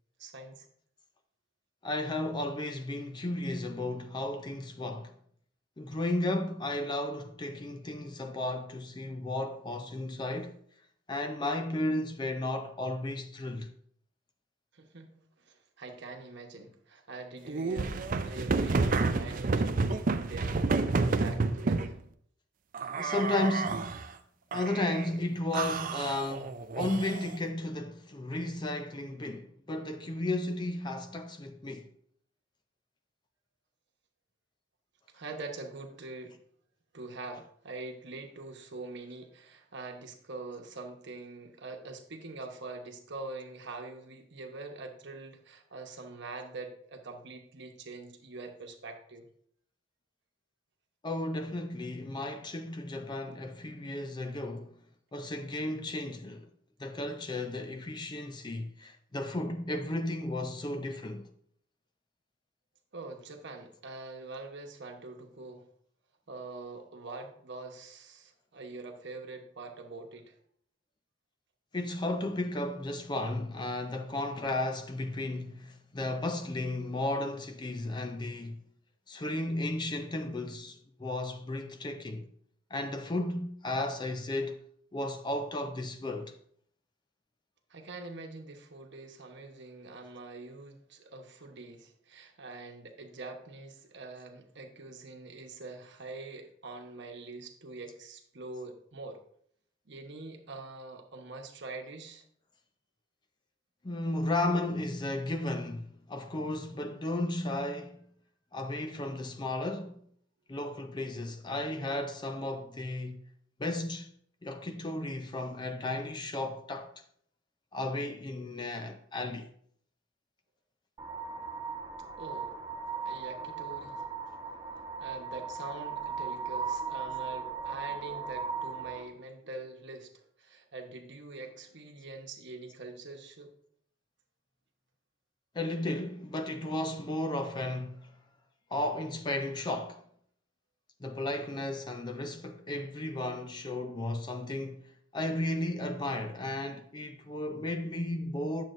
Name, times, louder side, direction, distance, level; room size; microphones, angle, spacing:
voice 1, 0.2-0.7 14.7-18.0 18.2-20.8 21.2-22.0 35.1-36.4 36.9-49.2 62.9-65.7 66.3-70.4 87.7-99.2 99.8-102.2 122.2-122.5 123.0-124.0 124.7-133.5, right 3 dB, 60° right, 1.1 m, -44 dB
voice 2, 1.8-5.1 5.8-10.6 11.1-13.7 22.9-23.9 24.5-31.9 51.0-54.8 55.1-56.5 56.8-61.3 71.7-78.6 79.1-82.3 82.7-84.6 84.9-86.3 103.8-108.0 108.5-110.0 110.5-113.2 113.6-114.1 114.4-116.9 117.7-119.5 135.5-138.1 138.7-140.0 141.0-144.8 145.1-148.6, left 1 dB, 20° left, 0.5 m, -34 dB
sound 1, 17.5-21.9 22.7-24.0 24.5-25.1 25.5-27.4, right 3 dB, 45° right, 0.5 m, -30 dB
sound 2, 121.0-129.0, right 5 dB, 20° right, 1.2 m, -37 dB
9.2 x 7.3 x 2.6 m
head